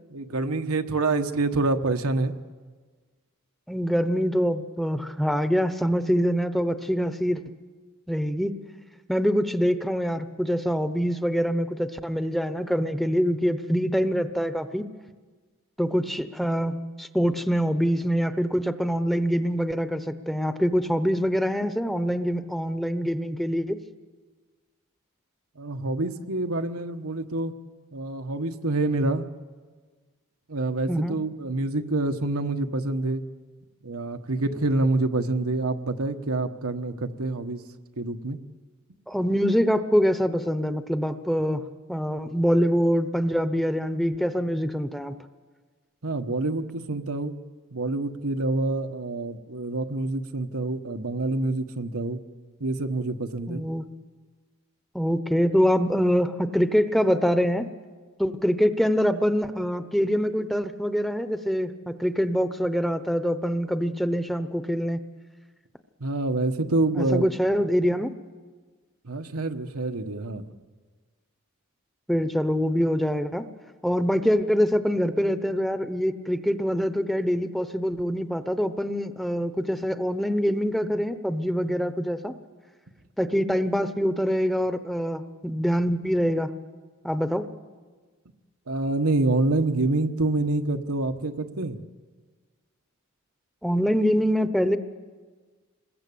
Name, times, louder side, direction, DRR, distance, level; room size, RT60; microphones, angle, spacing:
voice 1, 0.1-2.3 25.6-27.5 27.9-29.3 30.5-33.2 33.8-37.6 38.0-38.4 46.0-47.3 47.7-52.2 52.6-53.6 66.0-67.3 69.0-70.5 88.7-91.8, right 2 dB, 90° right, 6 dB, 1.4 m, -27 dB
voice 2, 3.7-7.4 8.1-8.5 9.1-14.8 15.8-23.8 30.9-31.2 39.1-45.1 53.5-53.8 54.9-57.7 58.2-65.1 66.9-68.1 72.1-73.5 73.8-82.3 83.2-86.5 87.0-87.5 93.6-94.8, equal, ahead, 10 dB, 0.8 m, -24 dB
27.0 x 21.0 x 8.6 m, 1.5 s
head